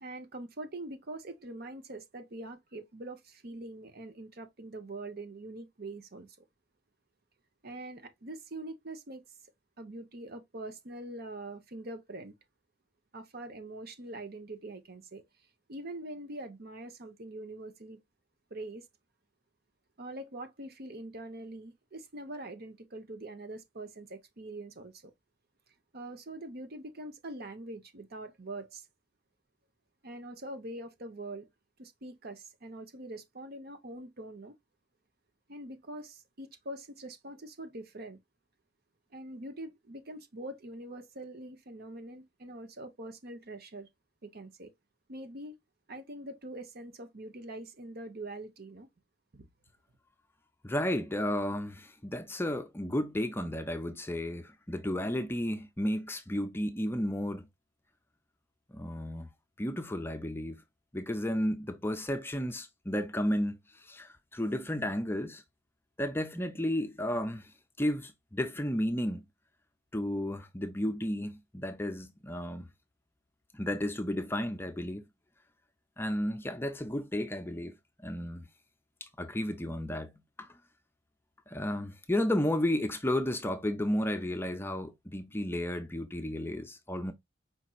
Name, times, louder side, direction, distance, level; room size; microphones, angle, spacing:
voice 1, 0.0-6.3 7.6-9.2 9.8-12.3 13.1-15.2 15.7-18.0 18.5-18.9 20.0-25.1 25.9-28.8 30.0-31.5 31.8-34.5 35.5-38.2 39.1-43.9 44.2-44.7 45.1-45.6 45.9-48.9 49.3-49.5, right 2 dB, 55° right, 0.9 m, -43 dB
voice 2, 50.6-57.5 58.7-59.3 59.6-60.6 60.9-65.4 66.0-67.5 67.8-69.2 69.9-72.7 73.5-75.0 76.0-77.7 78.0-78.5 79.0-80.5 81.5-87.1, left 1 dB, 10° left, 0.6 m, -33 dB
5.1 x 4.3 x 2.4 m
head